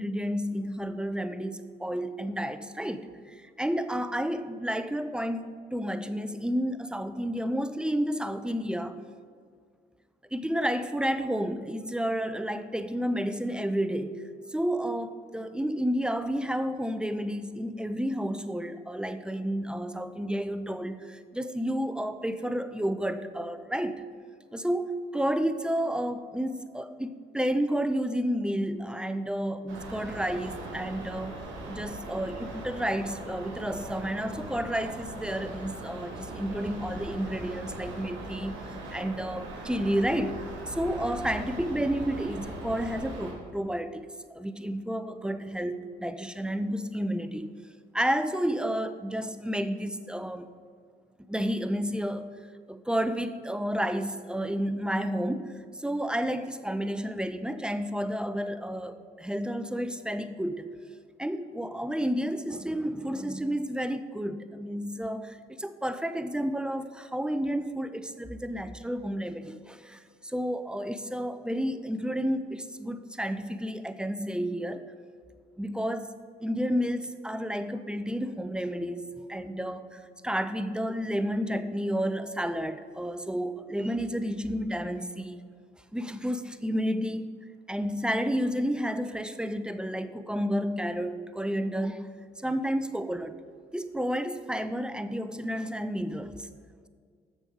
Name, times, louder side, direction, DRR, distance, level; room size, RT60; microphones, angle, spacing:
voice 1, 0.0-9.0 10.3-14.2 14.5-24.0 24.5-31.4 31.7-47.5 47.9-50.5 51.3-52.3 52.7-60.7 61.2-74.9 75.6-76.1 76.4-85.4 85.9-87.3 87.7-92.1 92.4-93.4 93.7-96.5, equal, 5° right, 11 dB, 0.5 m, -31 dB
sound 1, 29.7-43.3, right 1 dB, 75° right, 2.2 m, -40 dB
7.3 x 6.8 x 4.9 m, 2.1 s
supercardioid pair, 60°, 20 cm